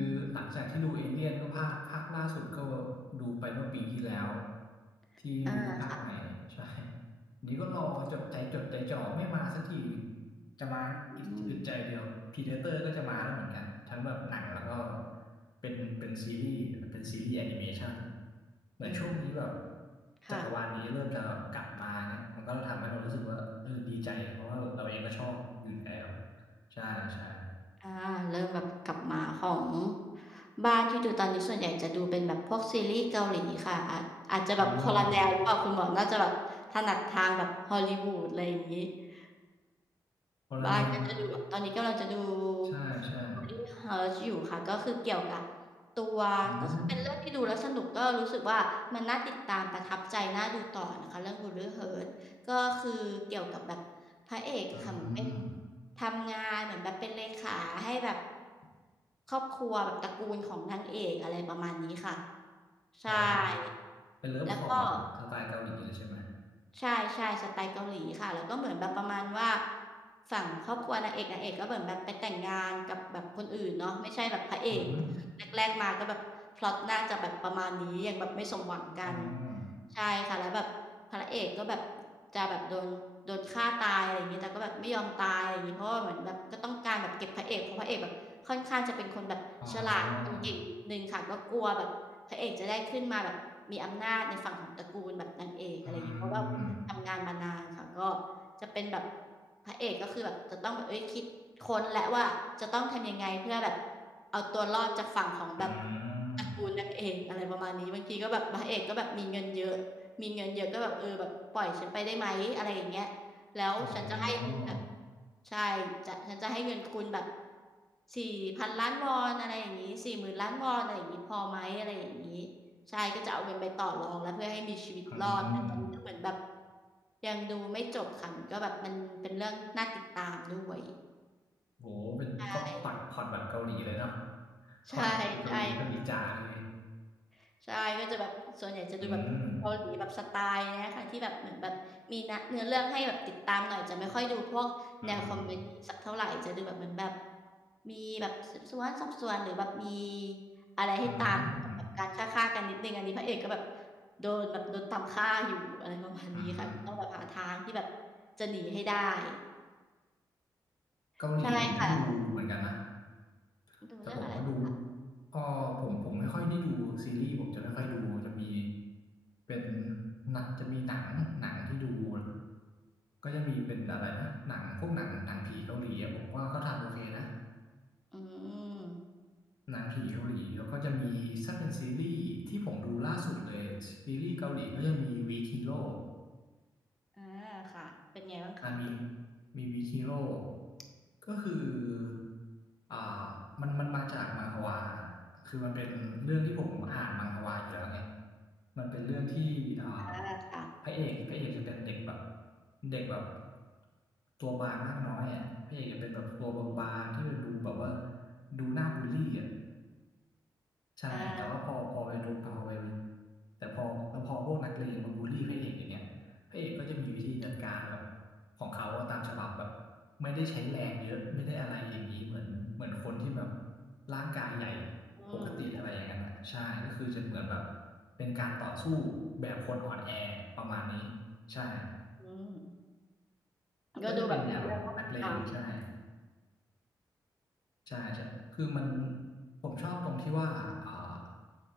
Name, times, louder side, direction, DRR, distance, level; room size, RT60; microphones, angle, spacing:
voice 1, 0.0-4.4 5.2-6.9 7.4-10.0 10.6-15.0 15.6-18.1 18.8-19.5 20.3-26.2 26.8-27.5 34.6-35.2 40.5-41.1 42.6-43.4 46.4-47.0 54.7-55.5 63.1-63.4 64.2-66.2 74.7-75.1 79.0-79.7 89.6-90.4 95.8-96.8 105.6-106.6 113.8-114.8 125.1-125.8 131.8-134.2 134.7-135.1 135.3-136.6 139.0-139.7 145.0-145.5 151.0-151.8 156.3-156.8 161.2-162.9 164.0-164.7 165.3-168.7 169.5-170.0 170.3-172.2 173.2-177.3 179.7-186.0 188.6-189.0 189.5-190.4 191.3-192.2 192.9-198.0 198.8-200.2 200.8-202.2 202.8-203.2 204.4-208.0 208.5-209.5 211.0-212.9 213.6-216.0 216.5-218.0 218.6-219.7 220.2-223.5 224.1-225.0 225.3-227.6 228.2-231.1 231.5-231.9 234.1-235.8 237.9-239.1 239.6-241.2, left 2 dB, 60° left, 1 dB, 1.3 m, -37 dB
voice 2, 5.5-6.0 11.2-11.7 18.8-19.1 20.2-20.5 27.8-34.0 34.3-39.3 40.6-42.8 43.5-45.4 46.0-53.8 54.3-55.3 56.0-58.2 59.3-62.2 63.0-63.7 64.5-65.0 66.7-69.8 70.3-72.0 72.2-74.9 75.5-76.2 76.6-79.3 79.9-80.7 81.1-81.8 82.3-86.3 86.6-88.1 88.4-89.4 89.7-91.9 92.3-93.3 93.7-96.4 96.9-98.2 98.7-99.0 99.6-101.2 101.6-103.7 104.3-105.7 106.6-109.8 110.2-111.3 111.5-113.1 113.5-114.6 115.4-117.2 118.1-122.5 122.9-125.4 125.8-126.3 127.2-129.9 130.2-130.9 132.4-132.8 134.9-135.7 137.7-138.3 138.6-139.2 139.6-141.7 142.1-143.2 143.5-145.6 145.8-147.1 147.8-150.4 150.8-151.4 152.0-153.6 154.2-157.9 158.4-159.4 161.4-162.0 163.8-164.4 178.1-179.0 187.2-188.8 200.0-200.7 206.7-206.8 211.1-211.5 225.2-225.6 232.2-232.7 233.9-234.8 235.2-235.5, left 1 dB, 5° left, 1 dB, 0.8 m, -35 dB
7.6 x 6.3 x 3.1 m, 1.3 s
cardioid pair, 85°, 8 cm